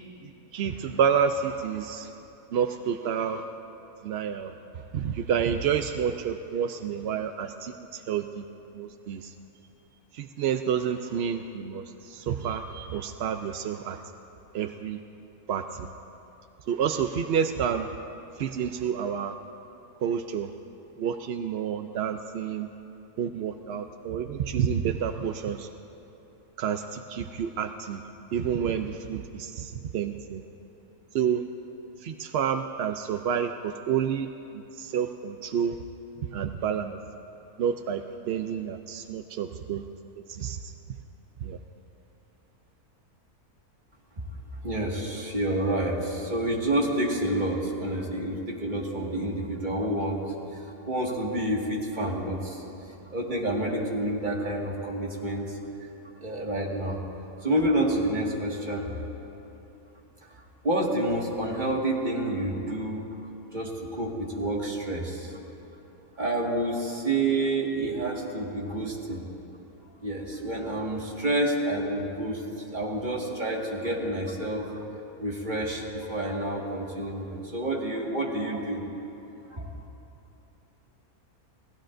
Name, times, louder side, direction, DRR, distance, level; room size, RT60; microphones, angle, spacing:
voice 1, 0.2-2.1 2.5-3.4 4.0-4.5 4.9-8.4 8.7-9.3 10.1-14.0 14.5-15.0 15.5-15.9 16.7-17.9 18.4-19.3 20.0-20.5 21.0-22.7 23.2-25.7 26.6-28.0 28.3-30.4 31.1-31.4 32.0-34.3 34.5-35.8 36.3-37.0 37.6-39.8 40.3-40.6 41.4-41.6, right 8 dB, 70° right, 7 dB, 0.6 m, -29 dB
voice 2, 44.6-52.6 53.1-55.6 56.2-57.0 57.4-58.9 60.6-63.1 63.5-65.4 66.2-69.2 70.0-74.8 75.2-78.8 79.5-79.7, right 1 dB, 30° right, -2 dB, 2.0 m, -29 dB
28.5 x 18.0 x 2.6 m, 2.9 s
omnidirectional pair, 1.6 m